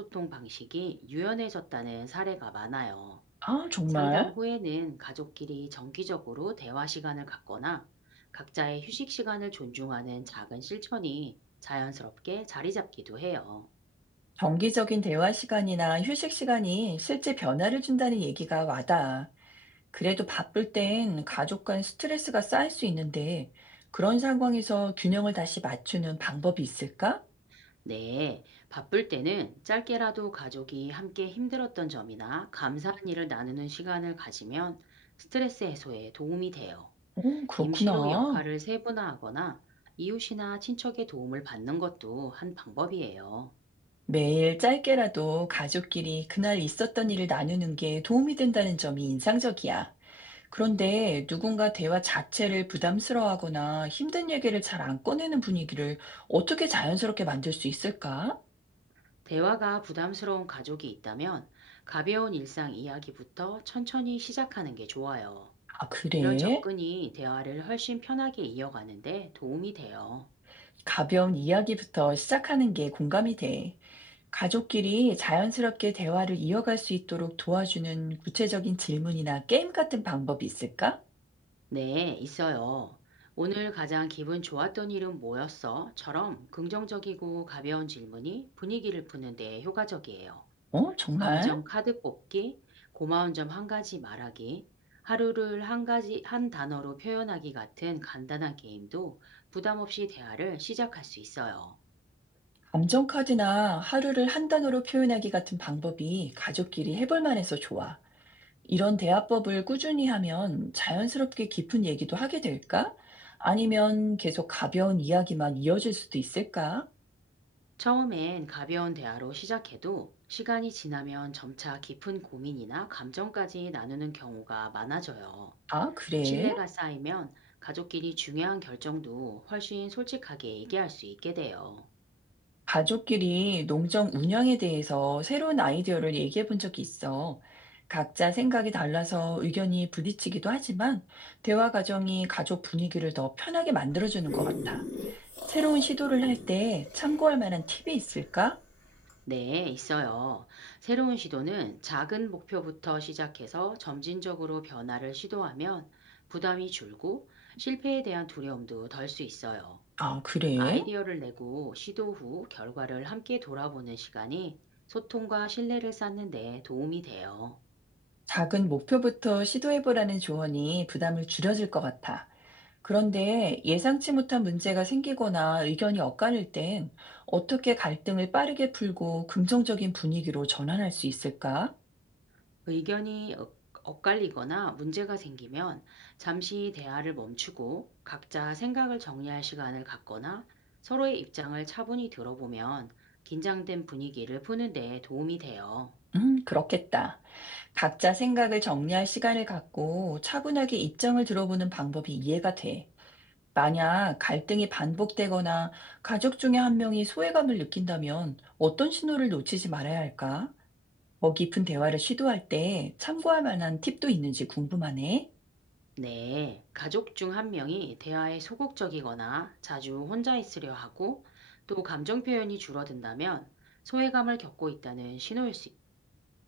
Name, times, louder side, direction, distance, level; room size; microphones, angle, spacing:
voice 1, 0.0-3.2 3.9-7.8 8.3-11.3 11.6-13.7 27.9-34.8 35.2-36.9 37.6-39.6 40.0-43.5 59.3-65.5 66.1-70.3 81.7-83.0 83.4-90.4 91.2-94.6 95.0-101.8 117.8-125.5 126.2-127.3 127.6-131.9 149.3-159.8 160.6-164.5 164.9-167.6 182.7-183.5 183.8-190.4 190.8-192.9 193.3-195.9 216.0-223.5 223.9-225.7, right 4 dB, 65° right, 0.5 m, -34 dB
voice 2, 3.4-4.3 14.4-19.3 19.5-19.7 19.9-27.2 37.2-38.4 44.1-58.3 65.7-66.6 70.5-81.0 90.7-91.6 102.7-108.0 108.7-116.8 125.7-126.6 132.7-148.6 160.0-160.8 168.3-181.7 196.1-203.1 203.6-210.5 211.2-215.2, right 1 dB, 10° right, 0.4 m, -28 dB
sound 1, 143.9-148.6 149.1-149.2, left 3 dB, 15° left, 1.5 m, -38 dB
5.7 x 2.2 x 3.6 m
head